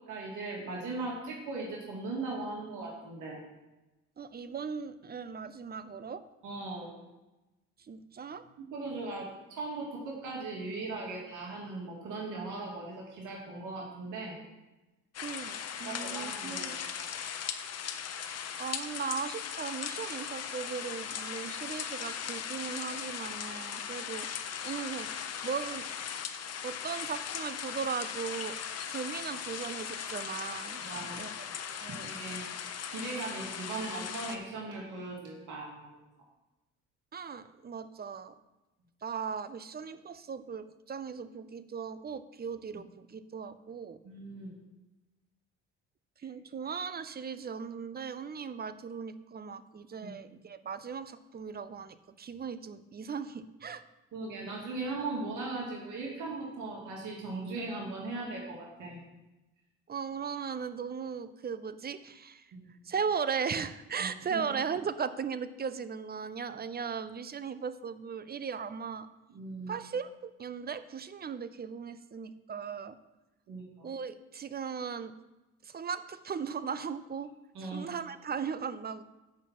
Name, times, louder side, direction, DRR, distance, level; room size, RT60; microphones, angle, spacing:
voice 1, 0.1-3.4 6.4-6.9 8.6-14.4 15.8-17.1 30.8-31.2 32.0-32.4 32.9-36.0 44.0-44.5 50.0-50.1 54.1-59.0 62.5-62.7 64.0-64.4 69.3-69.8 73.5-73.9 77.5-77.9, right 3 dB, 80° right, -2 dB, 2.3 m, -39 dB
voice 2, 4.2-6.2 7.9-8.5 15.2-16.8 18.6-24.3 24.6-25.1 25.4-25.9 26.3-26.4 26.6-28.6 28.9-30.8 31.2-31.3 31.8-32.1 37.1-38.3 39.0-44.0 46.2-53.8 59.9-62.5 62.8-69.1 69.7-73.0 73.8-75.1 75.6-77.3 77.6-79.0, right 6 dB, 30° right, 13 dB, 0.6 m, -37 dB
sound 1, 15.1-34.4, left 8 dB, 55° left, 0.9 m, -38 dB
7.4 x 5.8 x 7.4 m, 1.0 s
cardioid pair, 90°, 30 cm